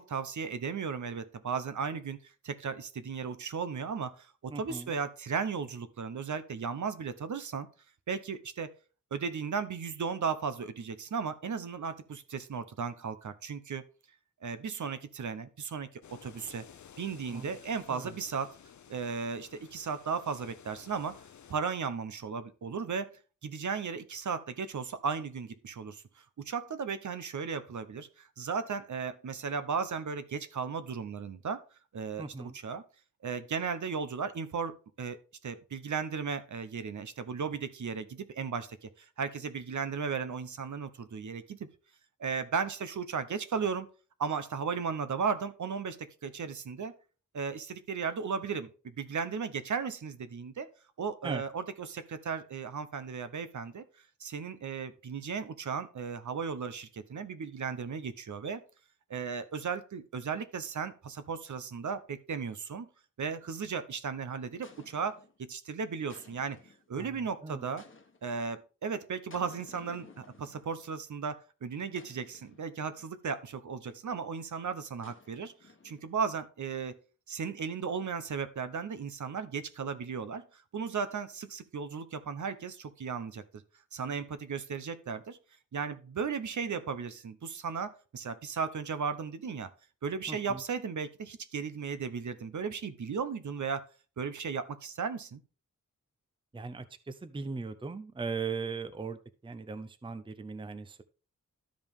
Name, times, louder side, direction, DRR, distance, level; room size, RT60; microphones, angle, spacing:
voice 1, 0.0-7.7 8.1-8.7 9.1-13.8 14.4-16.6 17.0-18.5 18.9-21.2 21.5-23.1 23.4-31.6 31.9-32.8 33.2-38.9 39.2-41.7 42.2-43.9 44.2-46.9 47.3-50.7 51.0-53.8 54.2-58.6 59.1-62.9 63.2-66.6 66.9-67.8 68.2-76.9 77.3-83.6 83.9-85.4 85.7-89.7 90.0-93.9 94.2-95.4, right 6 dB, 65° right, 12 dB, 0.8 m, -35 dB
voice 2, 4.5-4.9 17.3-17.5 17.9-18.1 32.2-32.6 51.2-51.4 67.0-67.7 90.3-90.6 96.5-101.0, right 4 dB, 15° right, 11 dB, 0.5 m, -39 dB
sound 1, 16.0-21.5, left 8 dB, 65° left, 0.6 m, -54 dB
sound 2, 63.4-63.7 64.6-65.4 66.1-66.9 67.8-68.5 69.3-71.0 71.9-73.2 75.0-76.3, left 4 dB, 40° left, 1.1 m, -57 dB
12.5 x 5.1 x 3.6 m, 0.36 s
wide cardioid pair, 130°, 31 cm